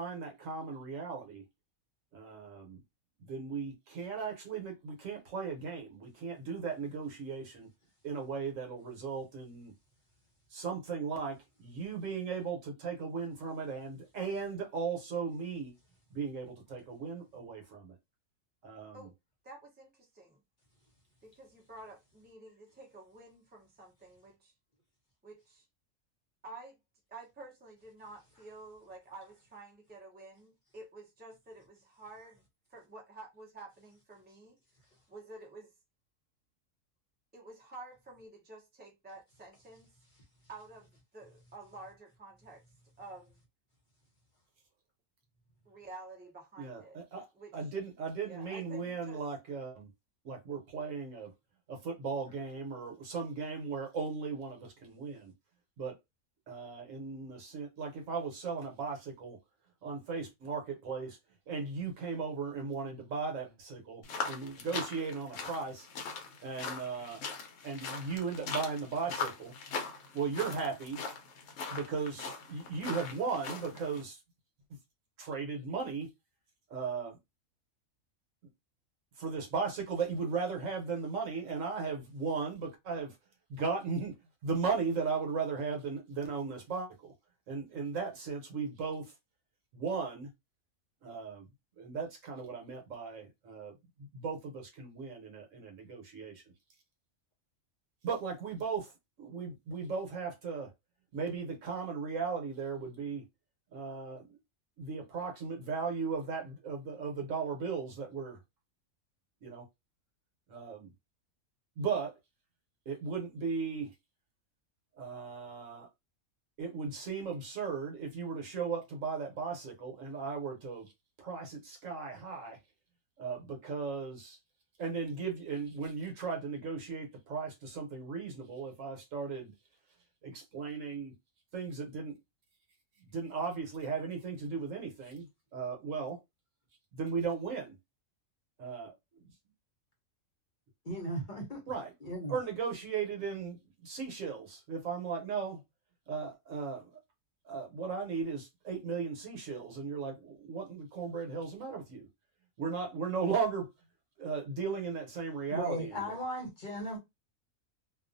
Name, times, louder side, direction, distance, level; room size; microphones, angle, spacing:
voice 1, 0.0-1.4 2.1-2.8 3.2-7.7 8.0-9.7 10.5-15.8 16.1-17.9 18.6-19.1 46.6-47.3 47.5-49.9 50.2-51.3 51.7-55.3 55.8-56.0 56.5-59.4 59.8-61.2 61.5-65.9 66.4-67.2 67.6-69.5 70.1-71.0 71.7-74.2 75.2-76.1 76.7-77.2 79.2-83.2 83.5-84.1 84.4-87.1 87.5-89.1 89.7-90.3 91.0-91.5 91.8-93.7 94.0-96.4 98.0-98.9 99.2-100.7 101.1-103.2 103.7-104.4 104.8-108.4 109.4-109.6 110.5-110.9 111.8-112.1 112.9-113.9 115.0-115.9 116.6-120.9 121.2-122.6 123.2-124.4 124.8-129.5 130.2-131.1 131.5-132.2 133.0-136.2 136.9-137.7 138.6-138.9 139.2-139.3 141.7-141.9 142.3-145.6 146.1-146.9 147.4-152.1 152.6-153.7 154.2-156.2, right 5 dB, 70° right, 1.2 m, -37 dB
voice 2, 19.4-20.4 21.2-24.5 25.2-25.6 26.4-26.8 27.1-32.4 32.7-34.6 35.1-35.7 37.3-39.9 40.5-42.6 43.0-43.4 45.6-47.0 47.4-47.5 48.2-49.2, right 2 dB, 10° right, 0.6 m, -50 dB
sound 1, 64.0-74.0, left 5 dB, 70° left, 1.0 m, -41 dB
voice 3, 140.8-141.6 142.0-142.4 155.5-157.0, equal, 40° left, 0.9 m, -36 dB
2.5 x 2.4 x 2.5 m
omnidirectional pair, 1.4 m